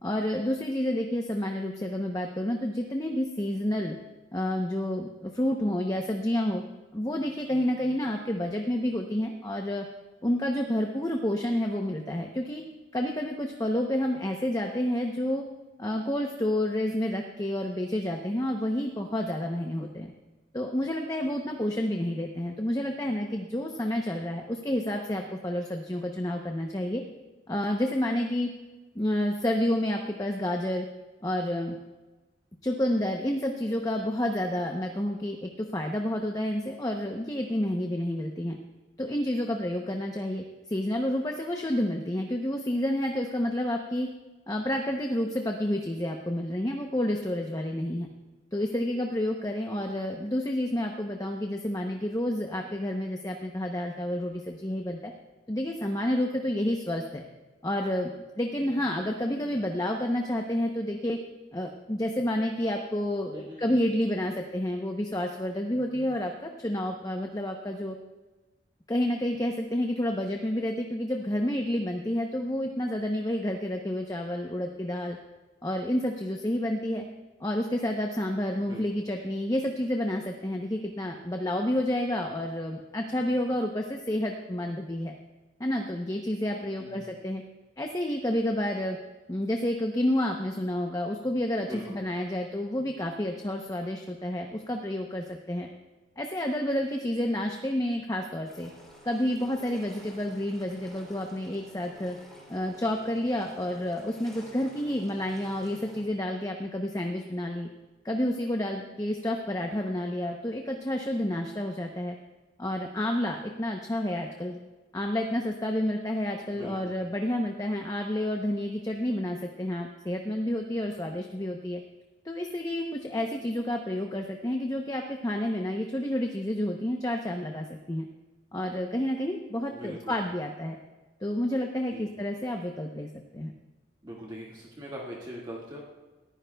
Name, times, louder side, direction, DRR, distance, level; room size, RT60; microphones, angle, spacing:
voice 1, 0.0-4.0 4.3-6.6 6.9-9.8 10.2-12.6 12.9-15.4 15.8-20.1 20.5-27.0 27.5-28.5 28.9-30.9 31.2-31.8 32.6-38.6 39.0-44.1 44.5-48.1 48.5-55.1 55.5-57.2 57.6-61.2 61.5-67.9 68.9-75.2 75.6-77.0 77.4-85.1 85.6-87.4 87.8-89.0 89.3-95.7 96.2-98.7 99.0-102.2 102.5-107.7 108.0-112.2 112.6-114.6 114.9-121.8 122.2-128.1 128.5-130.8 131.2-133.5, left 1 dB, 20° left, 2 dB, 0.7 m, -29 dB
voice 2, 63.3-63.8 78.6-78.8 86.6-87.1 91.6-92.0 116.5-116.9 129.7-130.1 131.9-132.1 134.0-135.8, equal, 25° right, -5 dB, 1.9 m, -42 dB
sound 1, 98.5-106.0, equal, ahead, 3.0 m, -50 dB
21.0 x 15.0 x 2.3 m, 1.2 s
head